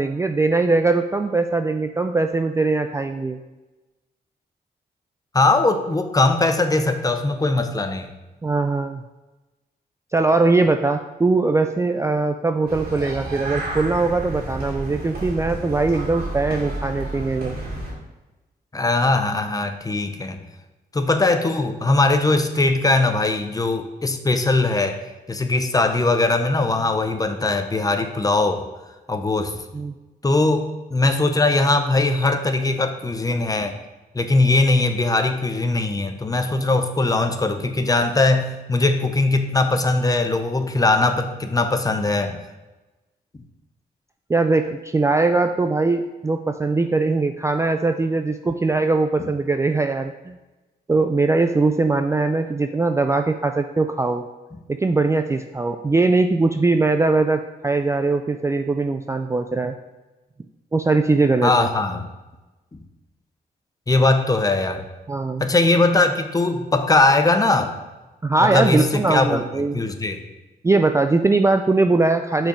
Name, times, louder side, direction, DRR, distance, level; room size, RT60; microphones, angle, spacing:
voice 1, 0.0-3.4 8.4-9.0 10.1-17.6 29.7-29.9 44.3-50.4 50.9-54.2 54.8-59.7 60.7-61.5 65.1-65.4 68.2-69.8 70.6-72.5, right 3 dB, 15° right, 6 dB, 0.3 m, -21 dB
voice 2, 5.3-8.1 18.7-20.4 20.9-25.0 25.3-28.7 29.1-29.6 30.2-33.8 34.1-42.4 61.4-62.1 63.9-64.8 65.4-67.8 68.4-69.4 69.7-70.2, left 2 dB, 20° left, 7 dB, 0.6 m, -20 dB
sound 1, 12.7-17.9, right 2 dB, 60° right, 2.3 m, -31 dB
5.7 x 4.5 x 5.1 m, 1.1 s
cardioid pair, 95°, 17 cm